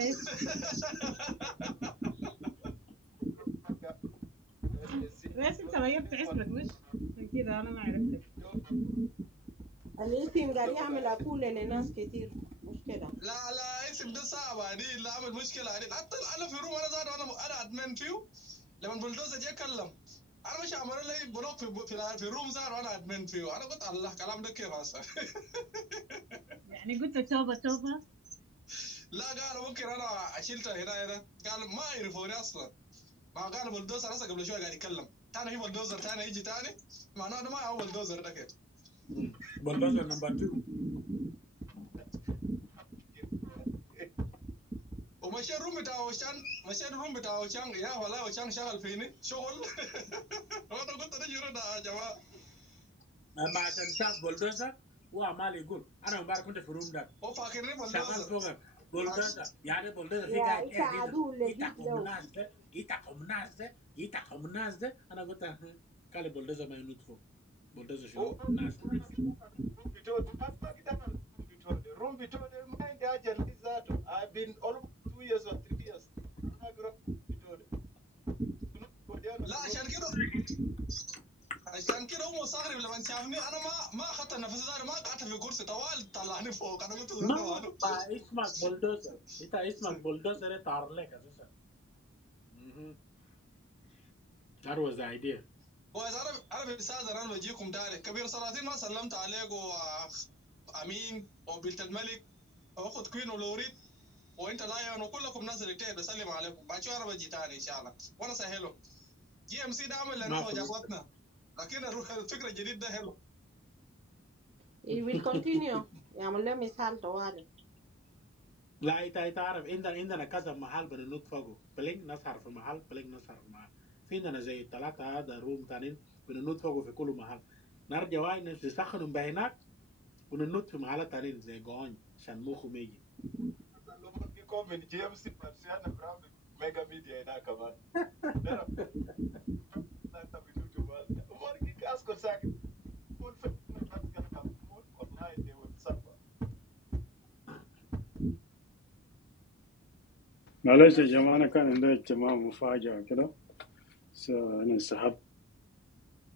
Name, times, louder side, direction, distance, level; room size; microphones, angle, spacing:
voice 1, 0.0-1.9 2.6-2.7 13.2-26.4 28.7-35.1 35.3-38.5 40.1-40.2 45.2-52.8 53.5-54.2 54.5-54.6 56.1-56.2 56.8-56.9 57.2-58.5 59.0-59.3 79.4-80.1 80.9-81.1 81.7-88.0 88.4-88.7 89.3-89.5 89.9-90.0 95.9-100.2 100.7-102.2 102.8-103.9 104.3-109.1 109.5-111.0 111.6-113.1, right 1 dB, ahead, 3.3 m, -39 dB
voice 2, 4.7-5.1 6.2-6.7 7.0-7.4 7.8-9.1 10.6-11.1 11.7-12.2 12.9-13.0 39.2-40.0 40.3-41.3 41.9-42.6 43.1-43.6 43.9-44.1 68.2-69.7 70.0-71.2 71.6-74.9 75.1-76.0 76.4-76.9 77.4-77.6 78.4-79.7 80.1-80.3 80.6-80.7 133.4-133.5 133.9-134.1 134.5-136.2 136.6-137.7 138.4-138.6 138.9-139.8 140.1-140.3 140.6-142.5 143.2-146.1 148.2-148.3, right 2 dB, 15° right, 2.1 m, -38 dB
voice 3, 5.3-6.7 7.2-8.0 8.7-8.8 26.7-28.1, right 5 dB, 75° right, 0.6 m, -34 dB
voice 4, 10.0-12.3 12.6-13.1 60.2-62.1 114.8-115.8 116.1-117.4, right 3 dB, 30° right, 0.6 m, -34 dB
voice 5, 39.6-40.6 41.7-41.9 53.3-54.7 55.1-57.1 57.9-58.6 58.9-61.1 61.4-63.7 64.0-65.7 66.1-67.2 67.7-68.7 80.1-80.4 81.5-81.6 82.6-82.7 83.2-83.5 87.2-89.1 89.4-91.5 92.5-92.9 94.6-95.4 110.2-110.7 114.9-115.4 118.8-123.7 124.1-126.0 126.3-127.4 127.9-129.5 130.3-133.0 137.9-138.9 147.5-147.6 150.8-151.0, left 1 dB, 35° left, 1.2 m, -37 dB
voice 6, 150.6-153.3 154.2-155.2, left 3 dB, 55° left, 0.4 m, -25 dB
5.0 x 3.1 x 3.4 m
head